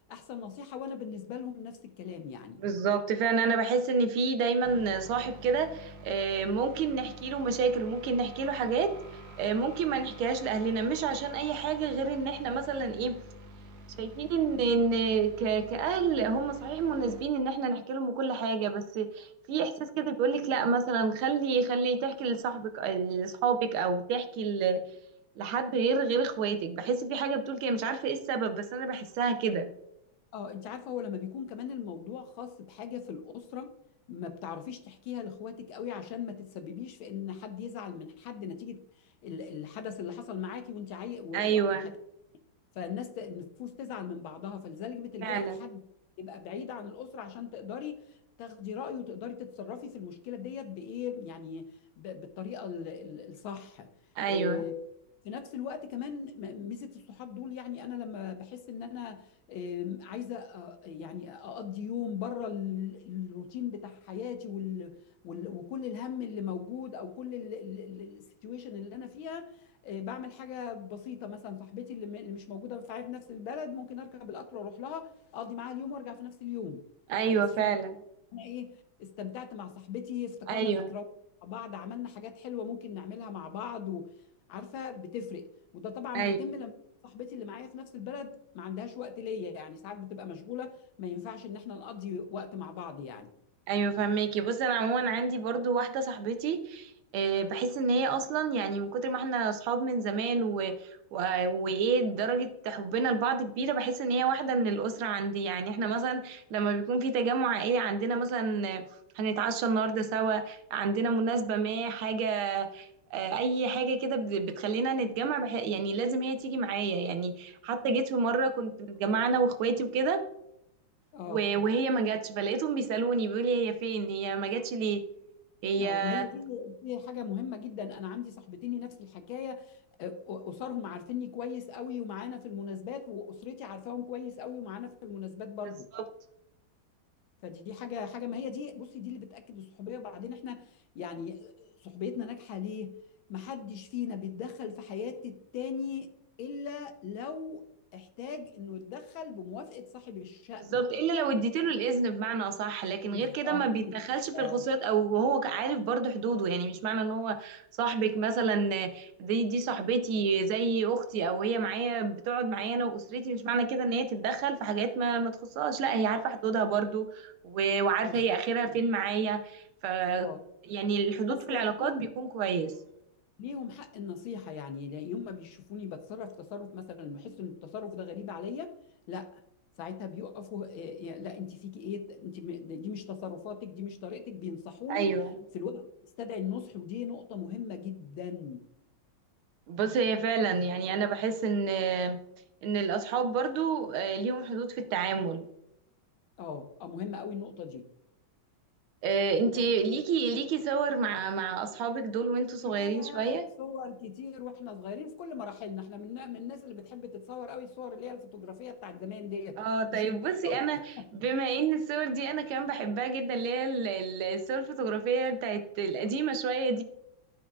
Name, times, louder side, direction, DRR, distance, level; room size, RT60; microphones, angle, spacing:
voice 1, 0.1-2.6 30.3-33.8 34.1-38.8 39.2-41.8 42.7-45.8 46.2-48.0 48.4-51.7 52.0-53.9 54.3-54.7 55.2-64.9 65.2-76.8 77.2-77.7 78.3-78.7 79.0-81.0 81.4-84.1 84.5-86.7 87.0-93.3 121.1-121.4 125.8-135.9 137.4-143.0 143.3-146.1 146.4-147.6 147.9-150.9 153.1-153.7 154.3-154.6 168.0-168.2 168.7-168.8 170.2-170.4 171.3-171.9 173.4-178.7 179.1-179.3 179.8-185.1 185.5-188.6 196.4-197.9 199.5-199.6 202.6-209.6 209.9-210.6 211.0-211.1, left 7 dB, 80° left, 8 dB, 1.5 m, -39 dB
voice 2, 2.6-9.0 9.4-13.2 14.0-24.8 25.4-29.7 41.3-41.9 45.2-45.6 54.2-54.6 77.1-78.0 80.5-80.9 86.1-86.4 93.7-108.8 109.2-120.2 121.3-125.0 125.6-126.3 135.6-136.0 150.7-170.3 170.7-172.7 184.9-185.3 189.7-192.2 192.6-195.4 199.0-203.5 209.6-210.8 211.1-216.8, right 5 dB, 90° right, 9 dB, 1.6 m, -29 dB
sound 1, 4.6-17.2, right 1 dB, 70° right, 1.5 m, -48 dB
12.0 x 4.8 x 2.3 m, 0.79 s
omnidirectional pair, 2.3 m